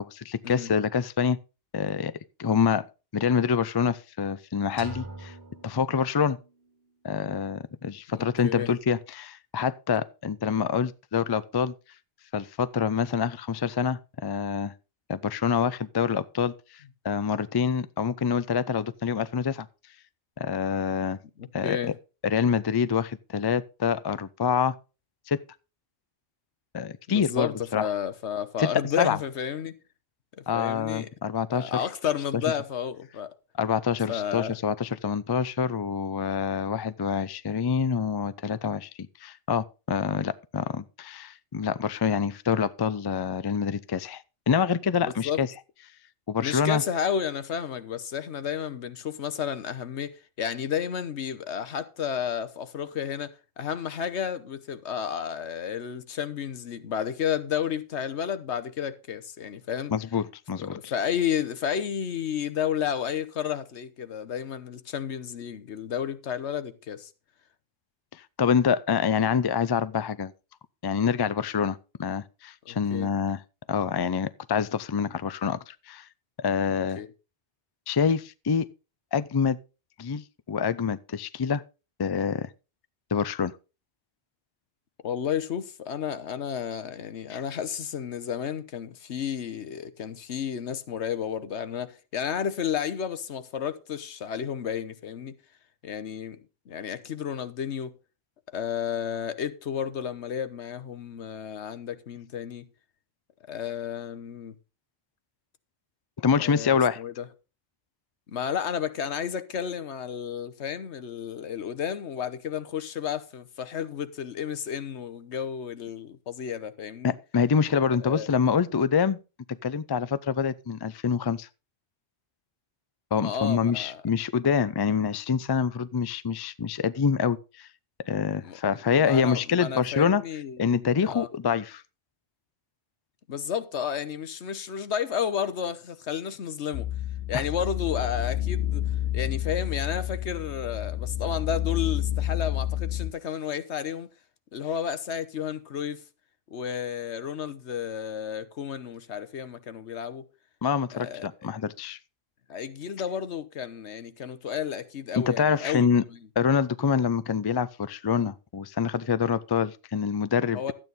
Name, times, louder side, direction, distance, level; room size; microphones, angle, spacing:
voice 1, 0.0-1.4 1.7-2.1 2.4-2.8 3.1-5.3 5.6-6.4 7.0-11.7 12.3-14.7 15.1-16.5 17.0-19.7 20.4-21.2 21.5-21.8 22.2-24.7 25.3-25.4 26.7-27.9 28.6-28.7 29.0-29.2 30.5-31.7 33.6-45.5 46.3-46.8 59.9-60.9 68.4-70.3 70.8-73.4 73.7-76.1 76.4-77.0 77.9-78.7 79.1-79.6 80.0-81.6 82.0-82.5 83.1-83.5 87.3-87.4 106.2-107.0 117.0-119.2 119.5-121.5 123.1-127.7 128.1-130.2 130.6-131.8 137.3-137.4 150.6-152.0 155.2-156.0 156.4-160.7, left 6 dB, 40° left, 0.3 m, -26 dB
sound 1, 4.8-6.7, right 2 dB, 70° right, 2.3 m, -43 dB
voice 2, 8.1-8.7 21.4-21.9 27.1-29.8 30.4-31.1 31.5-33.3 34.1-34.6 45.0-45.4 46.4-59.9 60.6-67.1 72.6-73.1 77.0-77.1 85.0-95.3 95.8-96.4 96.7-97.9 98.5-102.7 103.5-104.5 106.3-107.3 108.3-117.2 118.0-118.3 123.2-124.0 128.4-131.3 133.3-136.9 137.3-138.9 139.1-144.1 144.5-146.0 146.5-150.3 150.9-151.3 152.5-156.2 160.5-160.7, left 8 dB, 80° left, 1.2 m, -32 dB
sound 2, 136.7-143.1, left 12 dB, 60° left, 0.8 m, -29 dB
12.5 x 9.0 x 3.9 m
omnidirectional pair, 1.1 m